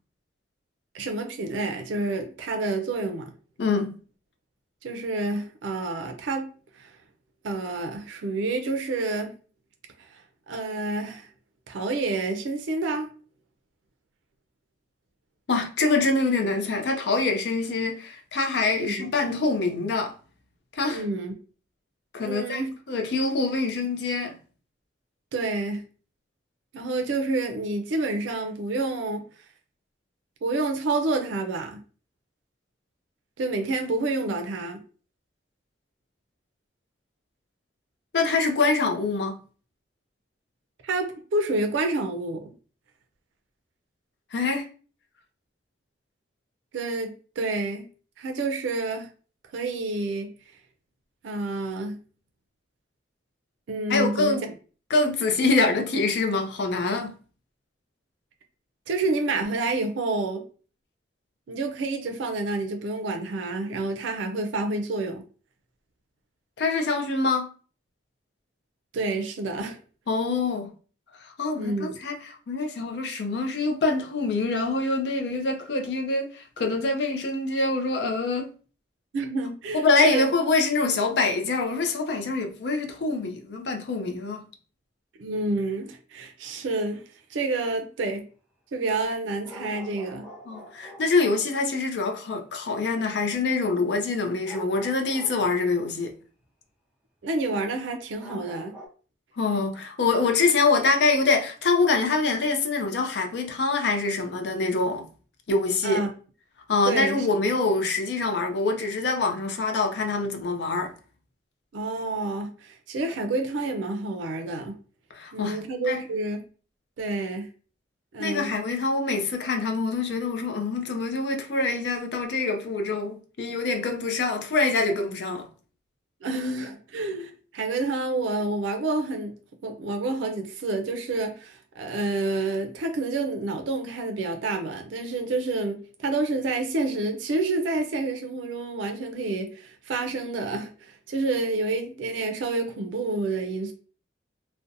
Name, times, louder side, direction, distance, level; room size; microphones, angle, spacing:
voice 1, 0.9-3.3 4.8-6.5 6.7-7.0 7.4-9.3 10.0-10.2 10.5-11.3 11.7-13.1 18.7-19.1 20.9-21.3 22.2-22.7 25.3-25.8 26.7-29.3 30.4-31.8 33.4-34.8 40.8-42.5 46.7-47.9 48.2-49.1 49.5-50.3 51.2-52.0 53.7-54.5 58.9-60.4 61.5-65.2 68.9-69.8 71.6-72.0 79.1-80.3 85.2-87.0 87.3-88.3 88.7-90.3 97.2-98.7 105.8-106.1 106.9-107.3 111.7-114.8 115.3-116.4 117.0-117.5 118.1-118.5 126.2-129.3 129.6-143.7, right 2 dB, 90° right, 0.4 m, -28 dB
voice 2, 3.6-3.9 15.5-20.1 20.7-21.0 22.1-22.6 22.9-24.4 38.1-39.4 44.3-44.7 53.9-54.5 54.9-57.1 66.6-67.5 70.1-70.7 71.2-78.5 79.7-84.4 90.5-96.1 99.4-105.0 105.5-106.0 106.7-110.9 115.1-115.6 115.9-116.0 118.2-125.5, left 3 dB, 65° left, 0.4 m, -25 dB
sound 1, 86.4-86.6 89.4-91.6 94.4-95.5 96.1-96.2 96.4-96.5 97.2-97.3 98.2-98.9, equal, 5° right, 0.4 m, -44 dB
2.6 x 2.1 x 2.5 m
head